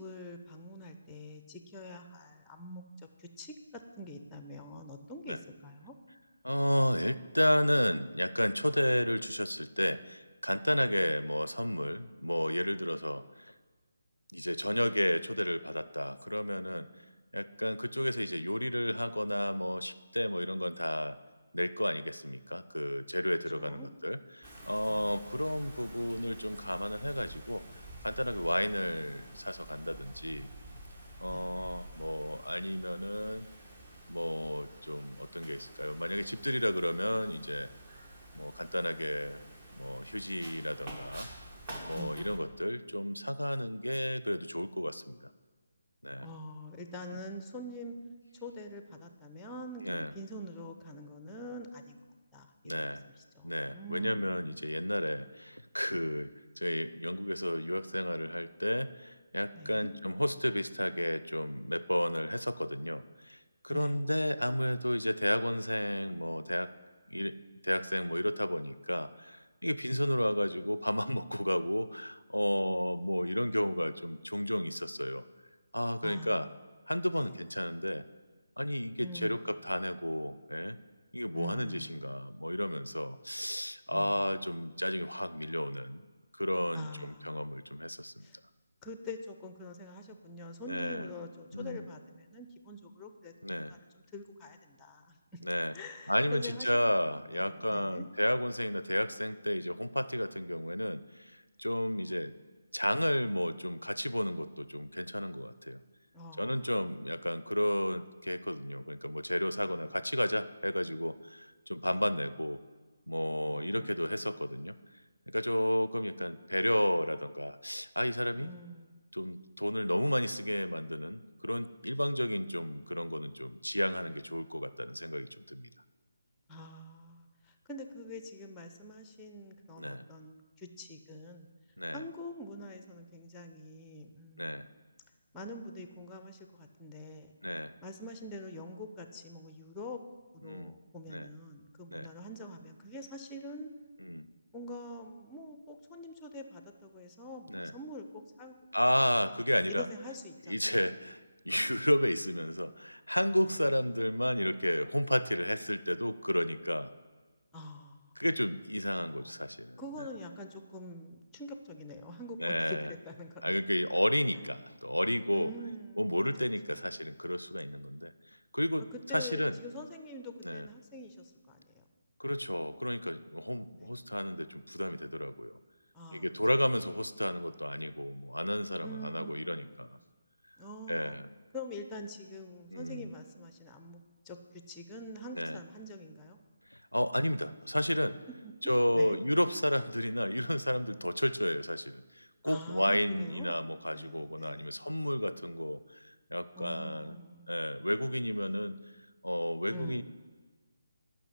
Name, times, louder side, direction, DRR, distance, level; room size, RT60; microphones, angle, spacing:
voice 1, 0.0-2.8 3.2-5.9 23.6-23.9 24.9-25.2 31.3-31.5 41.9-42.4 46.2-48.0 48.4-52.0 52.3-54.5 59.5-59.9 63.7-64.0 76.0-76.5 77.1-77.3 79.0-79.7 81.3-82.2 83.9-84.2 86.7-87.5 88.2-88.4 88.8-93.3 93.7-95.2 95.7-98.1 106.1-106.8 109.6-109.7 111.8-112.0 113.4-114.2 118.4-119.0 126.5-131.5 131.9-134.8 135.3-137.3 137.8-140.0 140.3-143.7 144.5-148.5 148.8-148.9 149.7-150.6 157.5-158.2 159.2-159.3 159.8-162.8 163.1-163.5 165.3-166.2 168.9-171.8 173.7-173.9 175.9-176.3 178.8-179.9 180.6-181.2 181.5-186.4 188.4-189.2 192.4-194.7 196.5-197.5 199.7-200.0, left 1 dB, 10° left, 7 dB, 0.7 m, -45 dB
voice 2, 6.4-13.5 14.3-16.9 17.3-21.2 21.5-27.6 28.0-30.5 31.2-33.5 34.1-37.7 38.3-39.4 39.8-41.3 41.8-45.3 46.0-46.3 47.1-47.2 49.8-50.1 52.6-53.1 53.4-56.3 56.6-66.7 67.1-75.2 75.7-76.5 76.9-78.1 78.6-80.8 81.1-86.0 86.3-88.2 90.6-91.1 91.5-91.9 93.4-93.7 95.4-95.7 96.1-102.3 102.7-105.8 106.4-112.6 113.1-114.7 115.3-118.5 119.1-125.7 129.8-130.1 131.8-132.0 134.4-134.7 137.4-137.7 140.4-140.7 141.1-141.3 141.9-142.1 144.0-144.3 147.5-147.7 148.7-149.9 150.5-156.9 158.2-159.8 162.4-162.9 163.4-165.5 166.0-168.1 168.5-168.8 169.1-169.6 170.4-170.7 172.2-175.6 176.1-179.9 180.9-181.3 182.7-183.1 185.4-185.6 186.7-188.2 188.6-195.8 196.3-197.2 197.5-198.8 199.2-200.0, equal, 85° left, 15 dB, 0.4 m, -32 dB
Wind, 24.4-42.4, right 1 dB, 30° right, 1.8 m, -49 dB
11.0 x 5.9 x 8.8 m, 1.4 s
figure-of-eight pair, 150°, 0 cm